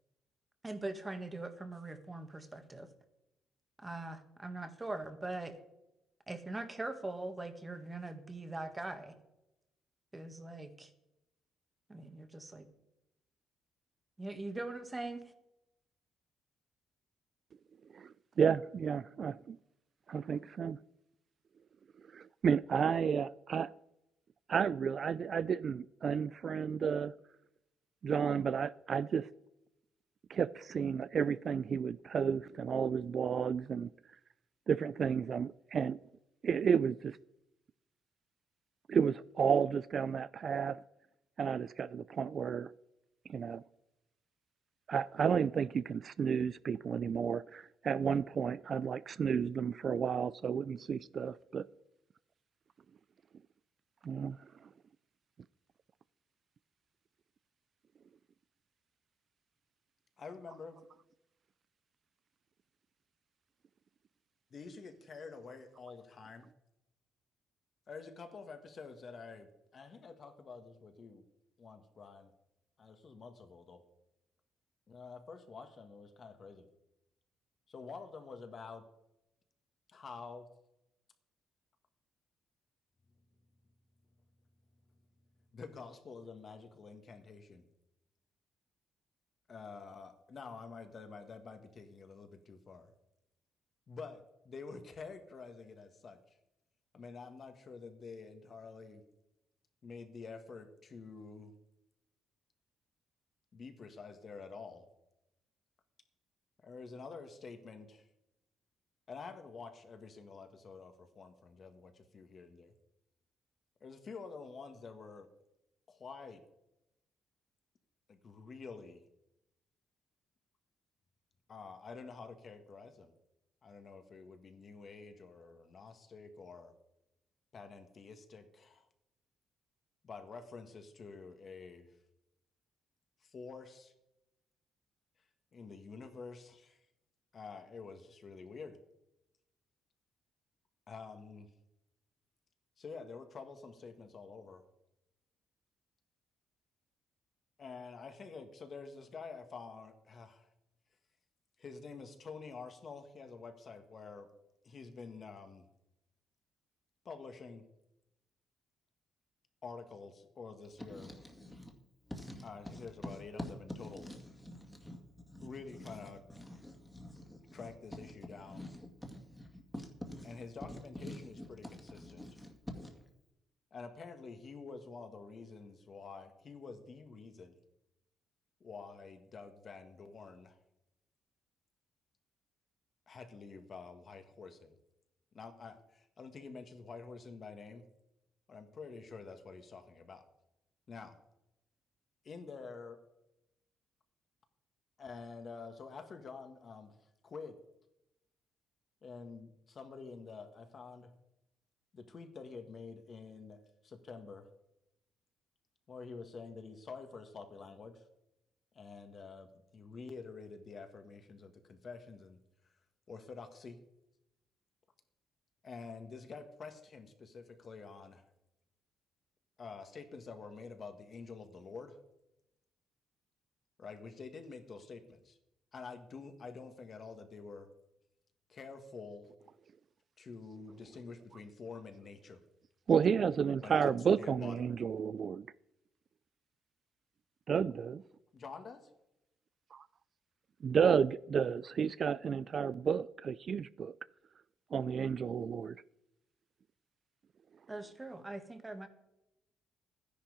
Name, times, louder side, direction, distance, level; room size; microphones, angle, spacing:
voice 1, 0.6-2.9 3.8-5.6 6.3-9.1 10.1-10.9 11.9-12.7 14.2-15.3 247.7-248.9, right 2 dB, 20° right, 1.7 m, -42 dB
voice 2, 17.9-19.6 20.1-20.8 22.1-23.7 24.5-27.1 28.0-29.3 30.3-33.9 34.7-36.0 36.4-37.2 38.9-40.8 41.4-42.7 43.3-43.6 44.9-51.7 54.0-54.4 232.9-235.5 237.5-238.0 239.7-239.8 240.6-243.9 244.7-245.8, right 7 dB, 50° right, 0.3 m, -32 dB
voice 3, 60.2-60.8 64.5-66.5 67.9-71.2 71.6-72.3 72.8-73.8 74.9-76.7 77.7-78.8 79.9-80.5 85.5-87.7 89.5-92.9 93.9-96.2 96.9-99.0 99.8-101.5 103.5-104.9 106.6-108.1 109.1-112.7 113.8-115.3 115.9-116.4 118.1-119.0 121.5-123.1 123.6-126.7 127.5-128.9 130.0-131.9 133.2-133.9 135.5-136.8 137.3-138.8 140.9-141.5 142.8-144.6 147.6-150.5 151.6-154.3 154.6-155.7 157.1-157.6 159.6-161.1 162.4-164.1 165.4-166.2 167.5-168.7 170.2-172.4 173.7-177.6 178.6-180.6 183.1-184.7 185.3-187.8 188.5-190.2 190.9-191.2 192.2-193.0 195.0-197.0 197.2-197.6 199.0-201.1 201.9-204.5 205.9-208.0 208.7-212.4 213.1-213.8 215.6-218.2 219.6-222.0 223.8-225.4 225.7-227.7 228.5-229.3 230.2-232.4 233.6-234.8 238.3-238.9, left 4 dB, 50° left, 1.8 m, -48 dB
Writing, 160.6-161.8 162.1-173.1, left 1 dB, 5° left, 2.2 m, -47 dB
13.0 x 10.5 x 5.0 m
cardioid pair, 90°, 0 cm